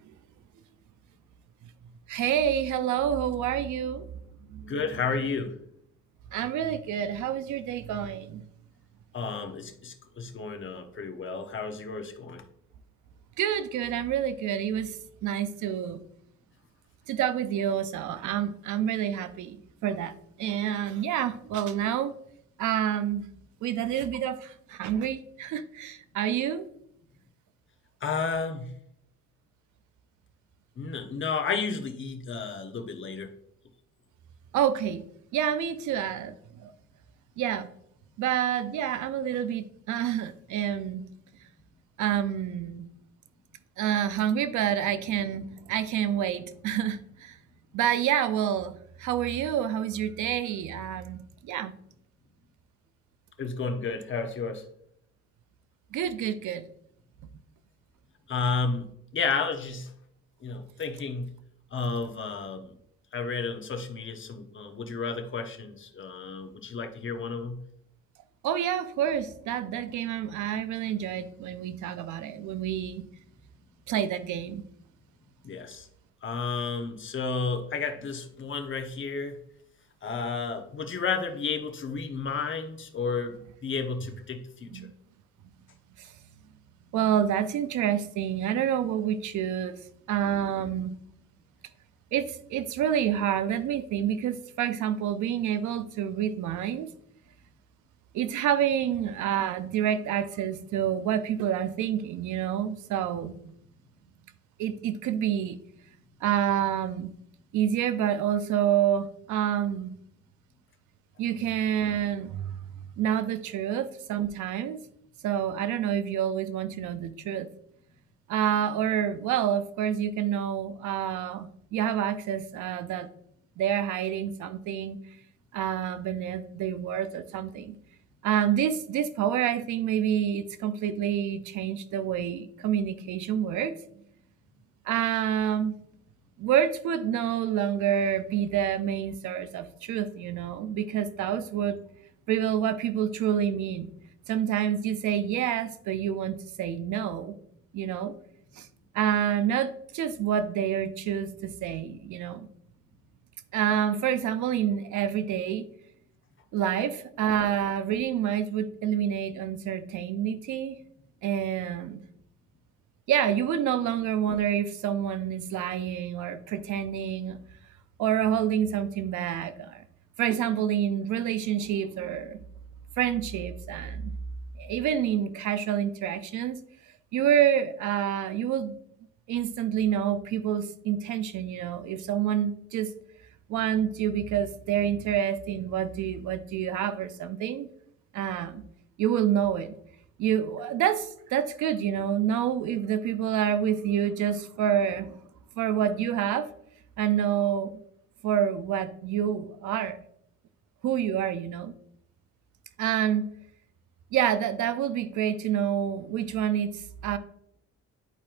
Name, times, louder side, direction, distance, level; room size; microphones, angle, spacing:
voice 1, 2.1-4.1 4.5-4.7 6.3-8.4 13.4-16.0 17.1-19.6 19.8-22.1 22.6-23.3 23.6-26.7 34.5-35.0 35.3-36.7 37.4-37.7 38.2-41.1 42.0-42.9 43.8-47.4 47.7-51.7 55.9-56.7 68.4-73.1 73.9-74.7 84.7-84.9 86.0-86.1 86.9-91.0 92.1-96.9 98.1-103.5 104.6-105.6 106.2-107.1 107.5-110.0 111.2-112.5 113.0-114.8 115.2-117.5 118.3-123.1 123.6-125.0 125.5-127.8 128.2-133.7 134.9-135.8 136.4-141.8 142.3-143.9 144.3-147.3 147.7-148.1 148.6-148.7 148.9-152.5 153.5-155.7 156.5-160.7 161.2-162.0 163.1-167.4 168.0-169.8 170.2-172.4 173.0-174.1 174.6-176.6 177.1-178.8 179.3-182.9 183.5-187.7 188.1-188.6 189.0-189.7 190.2-195.2 195.6-196.5 197.0-197.8 198.2-200.0 200.8-201.7 202.8-203.3 204.1-207.2, right 10 dB, 75° right, 0.6 m, -28 dB
voice 2, 4.7-5.5 9.1-12.4 28.0-28.7 30.8-33.3 53.4-54.6 58.3-59.9 60.4-61.3 61.7-62.7 63.1-67.6 75.4-75.9 76.2-79.4 80.0-83.4 83.6-84.9, left 4 dB, 40° left, 1.0 m, -32 dB
10.5 x 4.3 x 2.5 m
cardioid pair, 90°, 30 cm